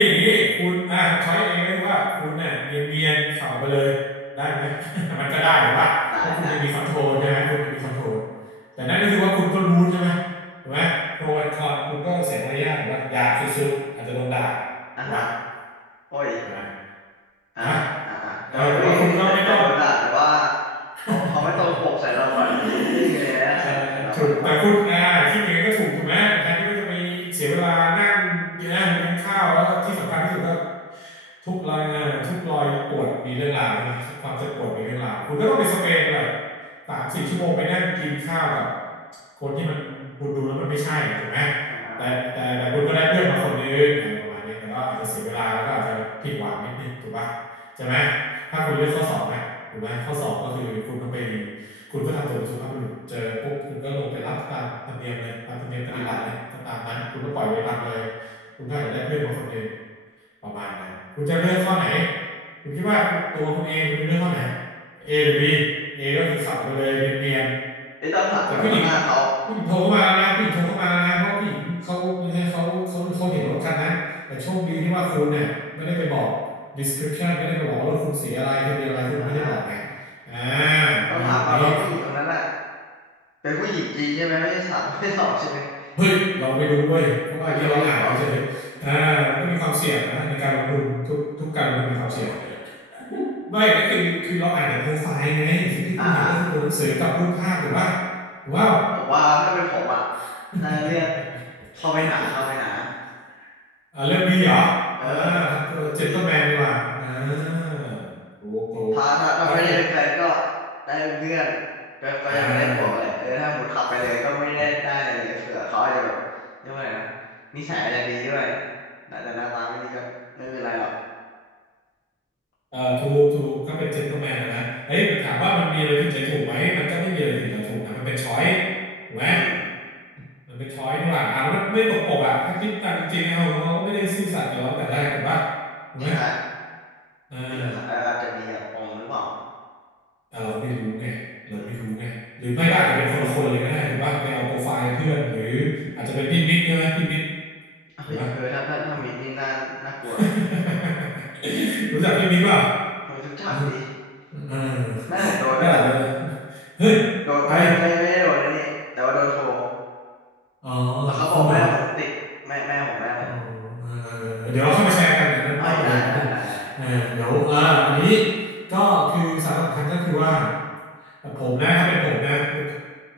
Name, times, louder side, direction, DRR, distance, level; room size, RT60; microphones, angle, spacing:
voice 1, 0.0-3.9 4.4-5.9 6.2-8.2 8.8-10.2 10.6-10.9 11.2-14.6 15.0-15.2 16.4-16.6 17.6-17.8 18.5-19.7 20.9-21.3 22.1-30.6 30.9-36.3 36.9-38.7 39.4-41.5 42.0-47.3 47.8-49.4 49.7-56.3 56.6-59.7 60.4-62.1 62.6-64.5 65.0-65.6 66.0-67.5 68.5-68.9 69.5-74.0 74.3-75.5 75.7-76.3 76.7-79.8 80.3-81.7 86.0-92.6 93.1-97.9 98.5-98.8 100.5-100.8 101.7-101.9 103.9-104.7 105.0-108.1 108.4-109.0 109.4-109.8 112.3-113.0 122.7-128.6 129.1-129.4 130.5-135.4 135.9-136.2 137.3-137.8 140.3-141.2 141.5-142.1 142.4-147.2 148.1-148.3 150.0-152.7 153.5-153.7 154.3-157.0 157.5-157.7 160.6-161.7 163.2-168.2 168.7-170.5 171.2-172.7, equal, 30° left, -12 dB, 0.9 m, -22 dB
voice 2, 6.1-6.6 15.0-15.2 16.1-16.4 17.6-20.5 21.1-24.5 41.7-42.1 55.9-56.3 56.9-57.1 68.0-69.3 79.1-79.6 81.1-82.5 83.4-85.9 87.4-88.2 92.0-92.4 96.0-96.4 99.1-100.0 100.6-101.1 101.7-102.9 105.0-105.4 105.8-106.2 108.9-110.5 110.9-111.5 112.0-116.1 116.6-117.1 117.5-118.6 119.1-120.0 120.4-120.9 129.3-129.6 136.0-136.3 137.5-139.3 141.5-141.7 148.0-150.2 153.1-153.8 155.1-155.8 157.3-159.6 161.0-162.1 162.4-163.4 165.6-166.6, left 2 dB, 50° left, -8 dB, 0.3 m, -23 dB
2.6 x 2.1 x 2.3 m, 1.5 s
head